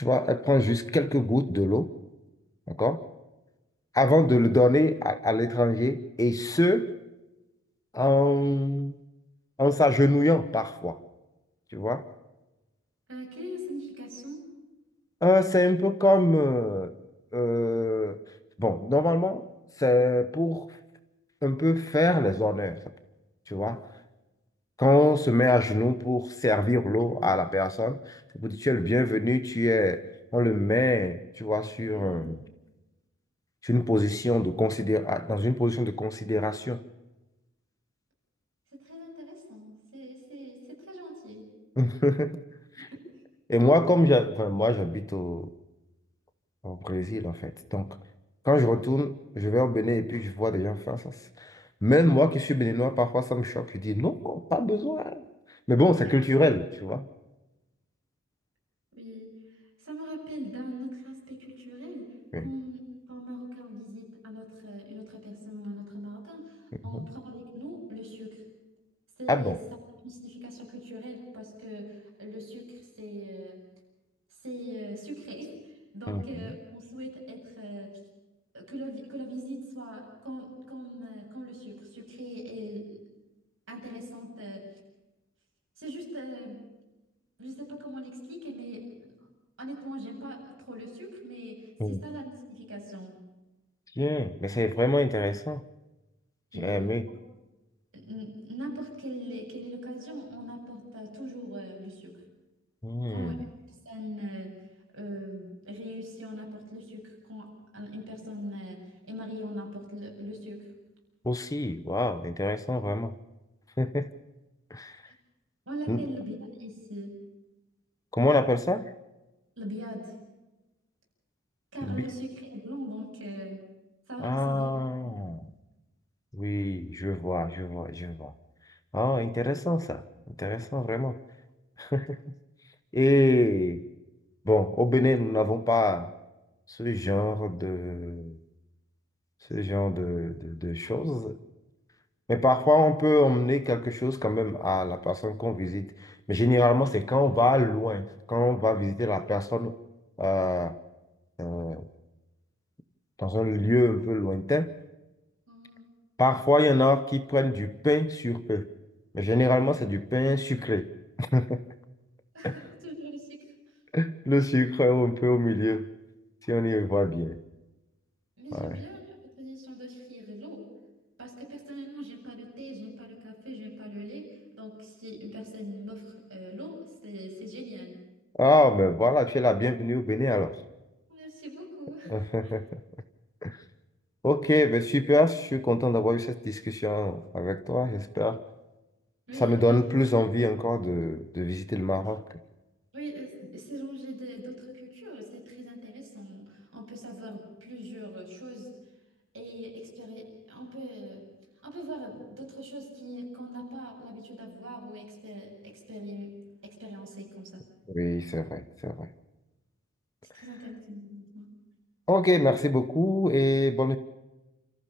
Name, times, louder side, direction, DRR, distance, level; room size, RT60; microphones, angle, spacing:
voice 1, 0.0-1.9 2.7-3.0 3.9-6.9 7.9-9.0 9.6-11.0 11.7-12.0 15.2-16.9 17.3-18.2 18.6-19.4 19.8-20.7 21.4-22.8 23.5-23.8 24.8-30.0 30.3-32.4 33.6-36.8 41.8-42.4 42.8-42.9 43.5-45.5 46.6-47.9 48.4-55.2 55.7-57.0 62.3-62.5 66.9-67.1 69.3-69.5 76.1-76.2 91.8-92.0 94.0-95.6 96.6-97.0 102.8-103.3 111.2-113.1 113.8-114.1 114.7-115.0 115.9-116.0 118.1-118.8 121.9-122.0 124.2-125.4 126.3-128.3 128.9-130.0 130.4-131.1 131.8-132.2 132.9-133.8 134.5-136.1 136.7-138.4 139.5-141.4 142.3-149.7 150.2-150.8 151.4-151.8 153.2-154.7 156.2-158.7 159.1-160.9 161.2-161.6 162.4-162.5 163.9-165.9 166.5-167.4 168.5-168.8 178.4-180.5 182.1-182.8 183.4-183.6 184.2-188.4 189.4-192.2 207.9-209.1 212.1-214.0, left 1 dB, 15° left, 12 dB, 0.9 m, -25 dB
voice 2, 13.1-14.4 28.4-28.8 31.9-32.3 38.7-41.5 42.8-43.0 56.0-56.1 59.0-59.3 59.8-62.8 63.1-66.6 66.8-68.4 69.2-69.6 70.0-73.6 74.4-78.0 78.5-83.0 83.7-84.7 85.8-86.6 87.4-89.1 89.6-93.2 96.5-97.1 97.9-102.1 103.1-104.6 104.9-108.8 109.1-110.6 115.7-117.2 119.6-120.1 121.7-123.6 124.1-124.7 125.0-125.3 155.5-155.9 162.3-163.4 168.4-169.0 169.4-170.7 171.2-178.0 181.1-182.1 182.4-182.5 189.3-189.8 192.9-198.7 199.3-201.3 201.6-206.3 206.6-207.6 210.3-211.5, equal, 65° right, 1 dB, 7.8 m, -41 dB
29.0 x 15.0 x 7.0 m, 1.0 s
head